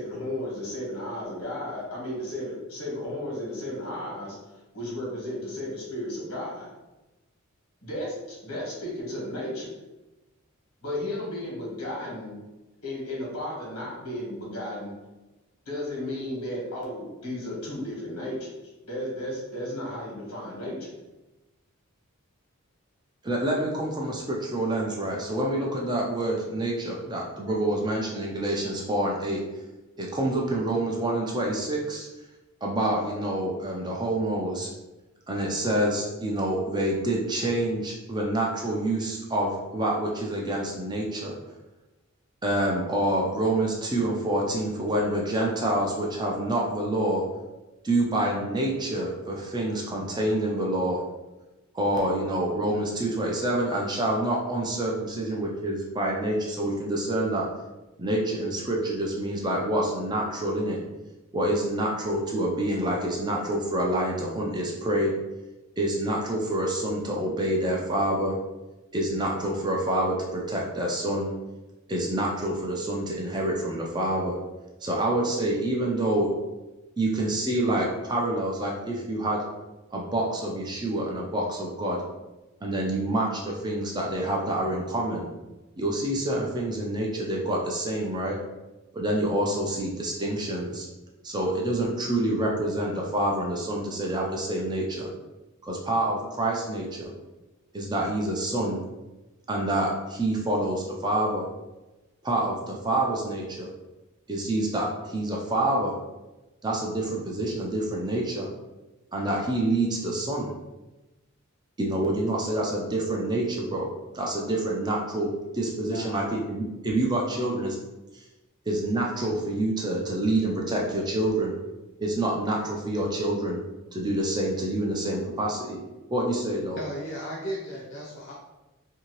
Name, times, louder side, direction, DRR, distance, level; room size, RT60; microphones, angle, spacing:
voice 1, 0.0-6.7 7.8-9.7 10.8-12.4 12.8-14.9 15.7-18.5 18.8-21.0, left 1 dB, 85° left, -4 dB, 1.2 m, -34 dB
voice 2, 23.2-29.4 30.0-32.1 32.6-34.7 35.3-41.3 42.4-47.2 47.8-51.0 51.7-57.5 58.0-60.8 61.3-65.1 65.8-68.4 68.9-71.3 71.9-74.3 74.8-76.3 77.0-79.4 79.9-82.0 82.6-85.3 85.8-88.4 88.9-90.9 91.2-95.1 95.6-97.1 97.7-98.8 99.5-101.5 102.2-103.7 104.3-105.9 106.6-108.5 109.1-110.5 111.8-113.9 114.1-115.3 115.5-117.8 118.1-118.2 118.7-121.5 122.0-123.6 123.9-125.8 126.1-126.8, right 1 dB, 20° right, -2 dB, 0.4 m, -27 dB
voice 3, 126.8-128.3, equal, 55° left, -5 dB, 0.5 m, -35 dB
2.8 x 2.7 x 3.0 m, 1.1 s
head